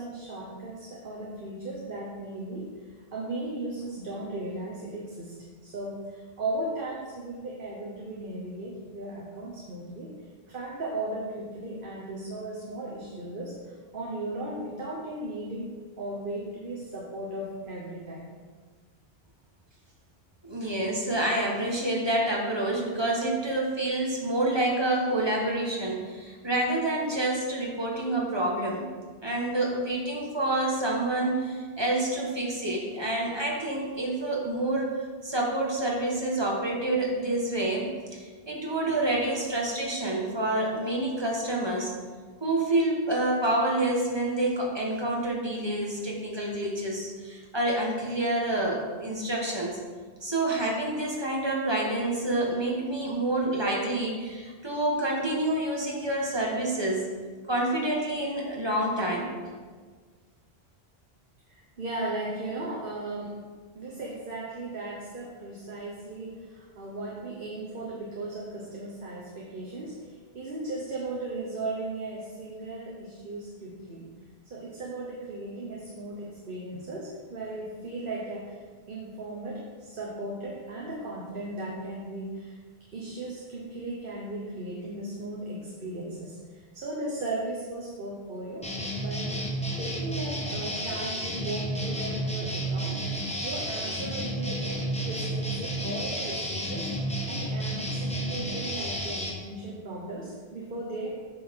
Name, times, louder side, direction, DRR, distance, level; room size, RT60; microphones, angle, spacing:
voice 1, 0.0-5.4 5.6-10.1 10.5-18.4 61.5-63.4 63.7-74.1 74.4-82.6 82.9-88.7 89.0-101.2, right 2 dB, 55° right, -3 dB, 1.2 m, -37 dB
voice 2, 20.4-28.8 29.2-34.9 35.2-41.9 42.4-49.8 50.2-57.1 57.5-59.3, right 1 dB, 25° right, -2 dB, 1.4 m, -28 dB
sound 1, 88.6-99.3, right 1 dB, 5° left, 0.9 m, -31 dB
8.2 x 6.3 x 3.7 m, 1.5 s
omnidirectional pair, 1.1 m